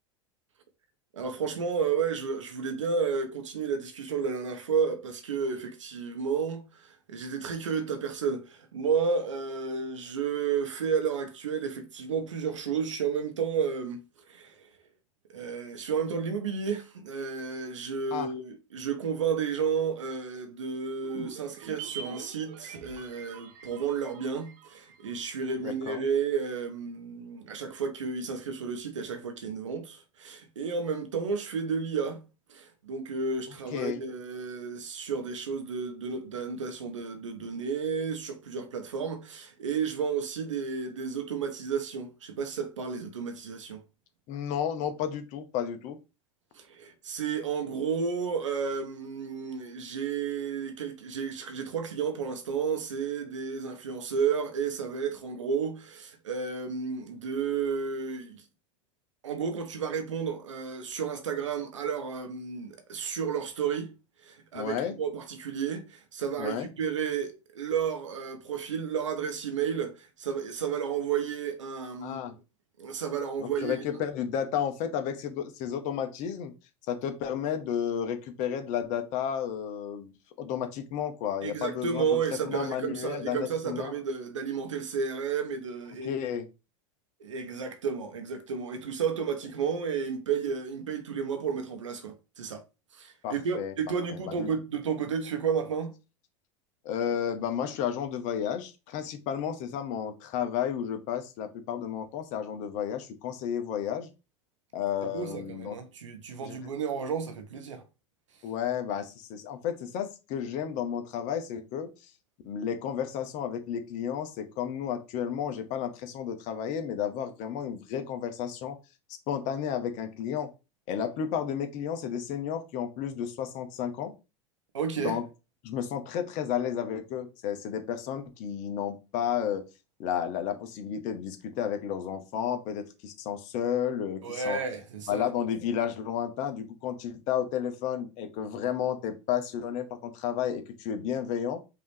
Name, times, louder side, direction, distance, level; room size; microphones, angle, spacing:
voice 1, 1.1-14.0 14.3-14.7 15.3-32.2 32.5-43.8 46.5-58.4 59.2-63.9 64.2-72.2 72.8-73.8 81.4-86.2 87.2-92.6 92.9-95.9 105.1-107.8 124.7-125.2 134.2-135.2, right 6 dB, 85° right, 0.9 m, -32 dB
sound 1, 21.0-25.5 25.8-25.9, right 9 dB, 55° right, 0.8 m, -45 dB
voice 2, 25.6-26.0 33.7-34.0 44.3-46.0 64.5-64.9 66.4-66.7 72.0-72.3 73.4-76.5 76.9-80.1 80.4-83.9 86.0-86.5 93.2-93.7 94.1-94.6 96.8-104.1 104.7-105.8 106.4-106.7 108.4-112.1 112.4-118.8 119.3-120.5 120.9-124.1 125.0-125.3 125.6-129.7 130.0-134.6 135.1-141.6, left 9 dB, 55° left, 1.0 m, -32 dB
5.4 x 2.9 x 3.3 m
hypercardioid pair, 85°, 16 cm